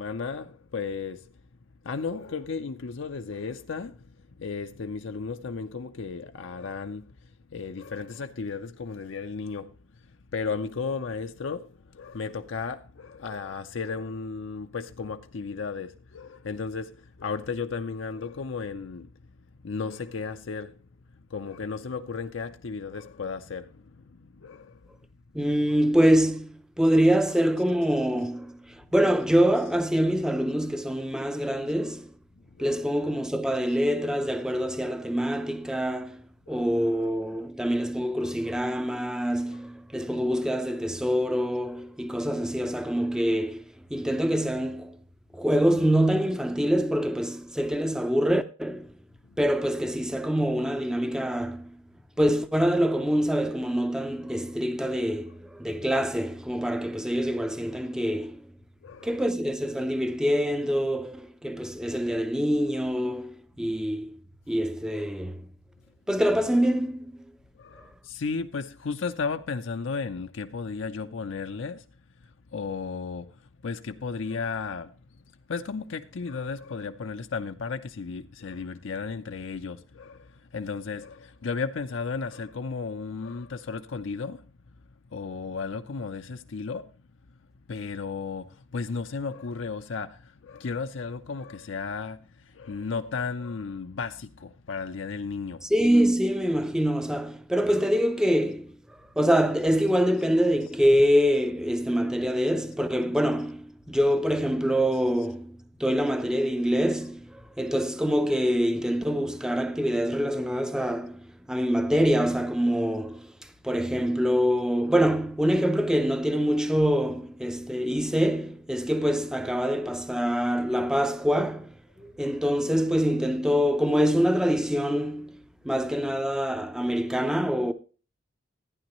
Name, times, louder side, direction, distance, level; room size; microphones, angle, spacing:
voice 1, 0.0-1.3 1.8-4.1 4.4-7.2 7.5-9.8 10.3-19.1 19.6-20.9 21.3-24.8 26.8-27.0 32.5-32.8 36.5-36.7 39.5-39.6 49.2-49.4 58.8-59.3 67.5-71.8 72.5-75.2 75.5-84.5 85.1-86.9 87.7-95.7, left 5 dB, 75° left, 0.6 m, -34 dB
voice 2, 25.3-32.1 32.6-36.2 36.5-45.0 45.3-48.9 49.4-51.8 52.2-58.5 59.0-64.2 64.5-65.5 66.1-67.1 67.8-67.9 95.6-113.3 113.6-125.4 125.6-127.7, equal, 5° right, 0.5 m, -25 dB
14.5 x 9.6 x 3.0 m
head